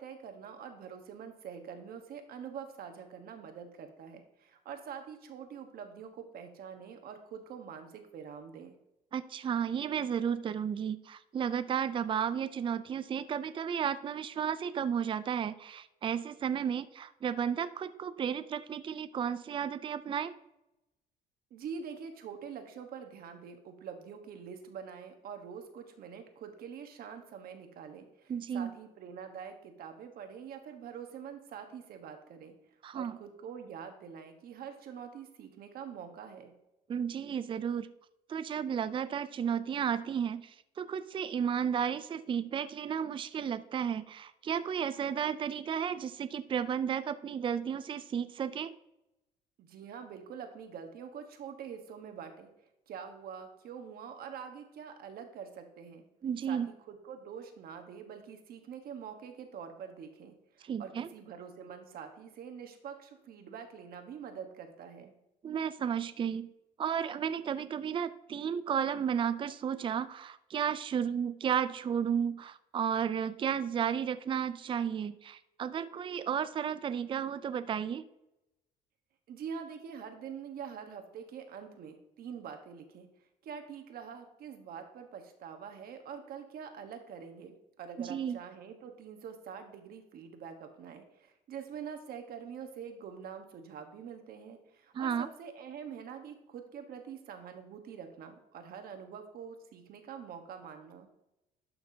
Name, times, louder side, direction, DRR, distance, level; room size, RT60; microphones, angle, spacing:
voice 1, 0.0-8.7 21.5-32.5 32.9-36.5 49.6-52.5 52.9-56.0 56.5-65.1 79.3-83.1 83.4-101.1, right 7 dB, 60° right, 6 dB, 1.3 m, -45 dB
voice 2, 9.1-20.3 28.3-28.7 32.8-33.2 36.9-37.9 38.3-48.7 56.2-56.7 60.6-61.1 65.4-66.5 66.8-78.0 88.0-88.4 94.9-95.3, right 8 dB, 30° right, 13 dB, 0.4 m, -33 dB
12.0 x 5.8 x 2.8 m, 0.89 s
cardioid pair, 110°, 17 cm